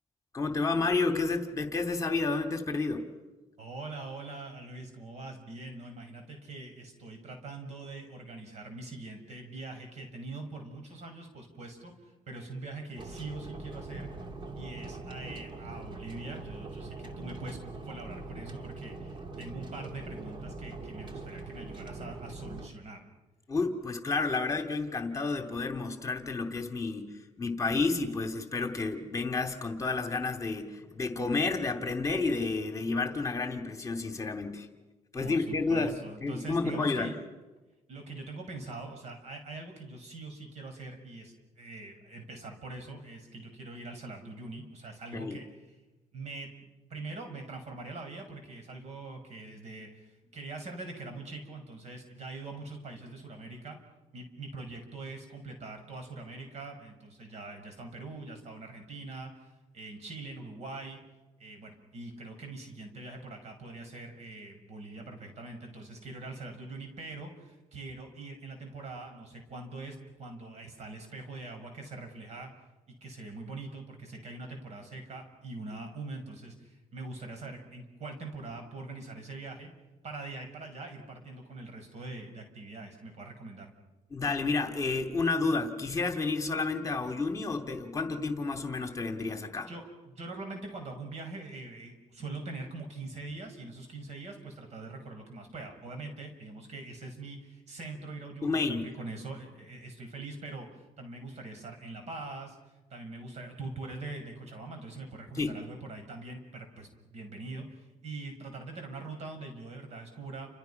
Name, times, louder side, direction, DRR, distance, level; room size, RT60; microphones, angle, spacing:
voice 1, 0.3-3.1 23.5-34.7 35.1-37.1 45.1-45.4 84.1-89.7 98.4-98.9 105.3-105.6, left 3 dB, 25° left, 6 dB, 2.8 m, -30 dB
voice 2, 3.6-14.1 14.5-17.6 17.8-23.0 35.2-37.2 37.9-45.5 46.1-46.5 46.9-53.8 54.1-61.0 61.4-72.5 72.9-79.7 80.0-83.7 89.6-102.6 102.9-110.5, right 2 dB, 60° right, 5 dB, 6.3 m, -43 dB
sound 1, 13.0-22.7, right 3 dB, 40° right, 2.5 m, -42 dB
30.0 x 28.0 x 5.9 m, 1.1 s
cardioid pair, 100°, 13 cm